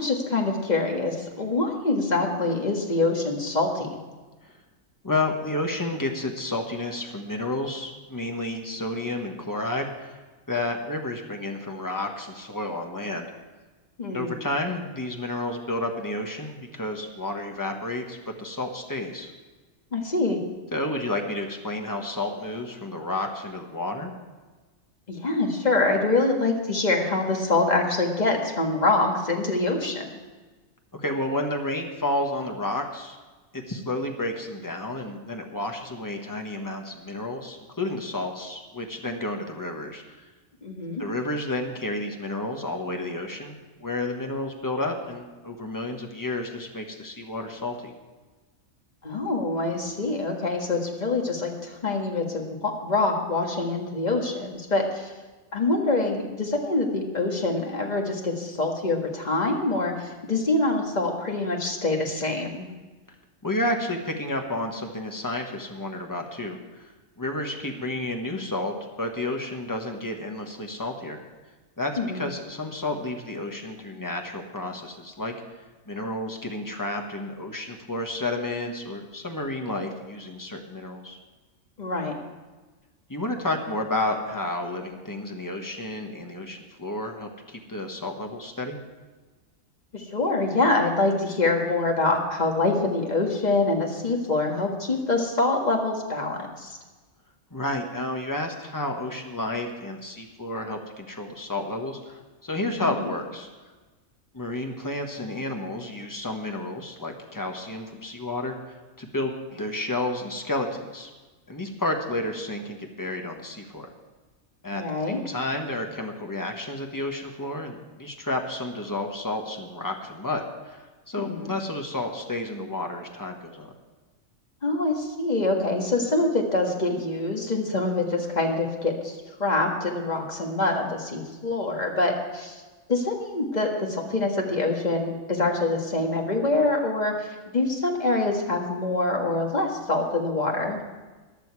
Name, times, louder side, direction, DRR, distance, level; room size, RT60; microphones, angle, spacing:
voice 1, 0.0-3.9 14.0-14.4 19.9-20.4 25.1-30.1 40.6-41.0 49.0-55.1 55.5-62.6 72.0-72.2 81.8-82.1 89.9-96.8 102.8-102.9 114.7-115.2 121.2-121.5 124.6-132.6 132.9-140.8, left 2 dB, 35° left, 1 dB, 1.7 m, -25 dB
voice 2, 5.0-10.2 10.5-13.3 14.1-19.3 20.7-24.1 30.9-33.2 33.5-40.2 41.0-47.9 63.4-66.9 67.2-71.2 71.8-75.3 75.9-81.2 83.1-88.8 97.5-103.5 104.3-111.1 111.5-113.9 114.6-123.7, left 2 dB, 15° left, 3 dB, 1.3 m, -31 dB
15.0 x 10.5 x 4.7 m, 1.3 s
omnidirectional pair, 1.4 m